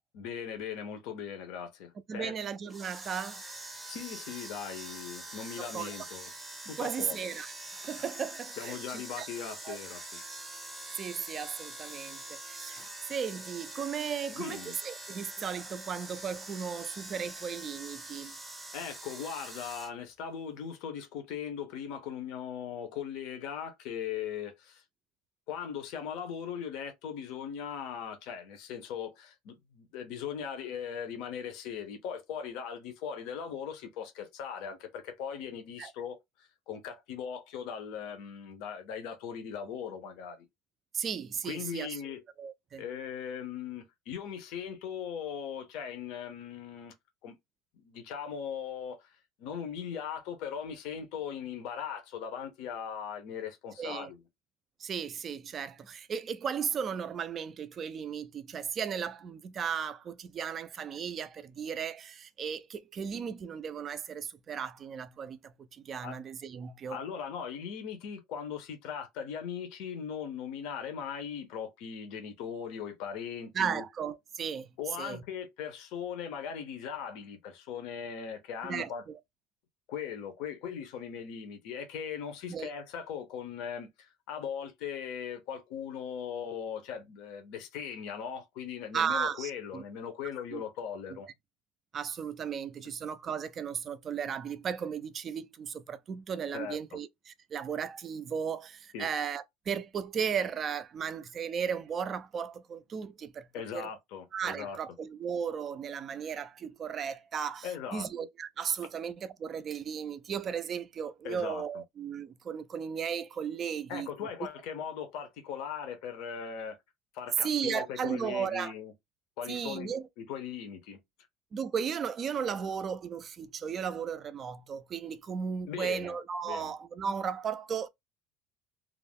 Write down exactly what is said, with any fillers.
Bene, bene, molto bene, grazie. Fatto bene Te? la giornata? Sì, sì, dai, non mi Tutto a posto. lamento. Tutto a Quasi sera. posto. Siamo già Ci arrivati a sera, sì. Sì, sì, assolutamente. Senti, come come ti Dimmi. senti di solito quando qualcuno supera i tuoi limiti? Ecco, guarda, ne stavo giusto discutendo prima con un mio collega che quando siamo a lavoro gli ho detto bisogna cioè nel senso, b ehm, bisogna ri ehm, rimanere seri. Poi fuori da al di fuori del lavoro si può scherzare, anche perché poi vieni Eh. visto con cattivo occhio dal mhmm, da dai datori di lavoro magari. Sì, sì, sì, Quindi, assolutamente. ehm, io mi sento cioè in mhmm, com diciamo non umiliato, però mi sento in imbarazzo davanti ai miei Sì. responsabili. Sì, sì, certo. E e quali sono normalmente i tuoi limiti? Cioè sia nella, mhmm, vita quotidiana in famiglia per dire, e che che limiti non devono essere superati nella tua vita quotidiana, A ad esempio? allora no, i limiti quando si tratta di amici, non nominare mai i propri genitori o i Ah, parenti ecco, sì, o sì. anche persone magari disabili, persone che hanno qua Certo. quello, que quelli sono i miei limiti. È che non si Sì. scherza co con a volte qualcuno cioè b bestemmia, no, quindi ne nemmeno Ah, quello sì, nemmeno quello io lo tollero. assolutamente. Assolutamente, ci sono cose che non sono tollerabili. Poi come dicevi tu, soprattutto Certo. nell'ambiente lavorativo, Sì. ehm, per poter mantenere un buon rapporto con tutti, per poter Esatto, fare il esatto. proprio lavoro nella maniera più corretta, Esatto. bisogna assolutamente porre dei limiti. Io per esempio, io, Esatto. mhmm, con con i miei colleghi Ecco, tu con hai cui qualche modo particolare per far Sì, capire a ai tuoi allora colleghi quali sì, sono i io i tuoi limiti? Dunque io no io non lavoro in ufficio, io lavoro in remoto, quindi comunque non Bene, bene. ho non ho un rapporto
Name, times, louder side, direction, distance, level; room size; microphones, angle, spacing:
voice 1, 0.1-2.3 3.9-6.3 6.7-7.2 8.6-10.2 14.3-14.8 18.7-24.8 25.5-40.5 41.4-42.2 42.8-46.9 47.2-47.4 47.8-54.2 66.0-66.1 66.9-73.8 74.8-79.0 79.9-91.3 96.5-97.0 98.9-99.1 103.5-104.8 107.6-108.1 111.2-111.6 113.9-116.8 117.1-118.9 119.4-119.9 120.2-121.0 125.7-126.2 126.4-126.7, left 7 dB, 60° left, 0.6 m, -39 dB
voice 2, 2.1-3.5 5.6-5.9 6.7-9.3 9.6-9.8 11.0-18.4 35.8-35.9 40.9-42.8 53.8-54.1 54.8-67.0 73.5-74.7 75.0-75.2 78.6-79.2 82.5-82.7 88.9-89.8 90.5-90.6 91.9-103.5 103.7-103.9 104.3-114.1 117.4-118.7 119.5-120.1 121.5-127.9, right 7 dB, 30° right, 0.3 m, -35 dB
sound 1, 2.7-19.9, right 2 dB, 10° right, 0.7 m, -44 dB
2.4 x 2.0 x 3.4 m
cardioid pair, 145°, 0 cm